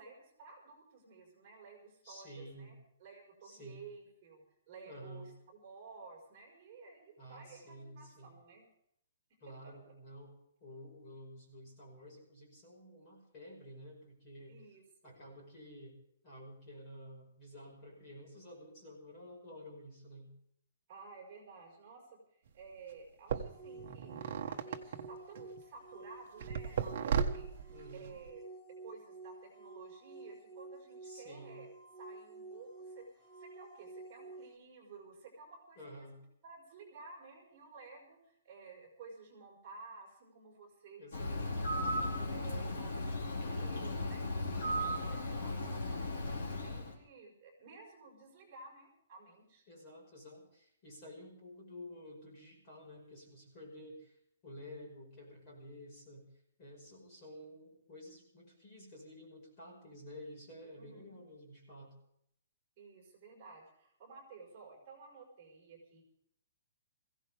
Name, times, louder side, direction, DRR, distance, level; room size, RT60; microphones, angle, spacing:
voice 1, 0.0-2.7 3.0-8.7 9.5-9.9 14.5-14.8 20.9-24.1 24.4-28.4 28.8-36.1 36.4-41.0 41.3-49.7 60.8-61.2 62.8-66.0, right 4 dB, 20° right, -1 dB, 5.6 m, -54 dB
voice 2, 2.0-2.7 3.4-3.9 4.9-5.3 7.2-8.3 9.4-10.3 10.6-14.6 15.0-15.9 16.2-20.3 27.7-28.1 31.0-31.6 35.8-36.2 41.0-41.4 44.5-44.9 49.7-54.2 54.4-56.3 56.6-61.9, equal, 25° left, -1 dB, 5.4 m, -51 dB
sound 1, 22.5-22.6 23.3-25.6 26.4-28.3, right 7 dB, 40° right, 1.4 m, -36 dB
sound 2, 23.3-34.6, right 3 dB, ahead, 1.5 m, -51 dB
Bird, 41.1-47.0, left 1 dB, 60° left, 4.6 m, -36 dB
21.5 x 16.5 x 3.6 m, 0.71 s
hypercardioid pair, 175°, 0 cm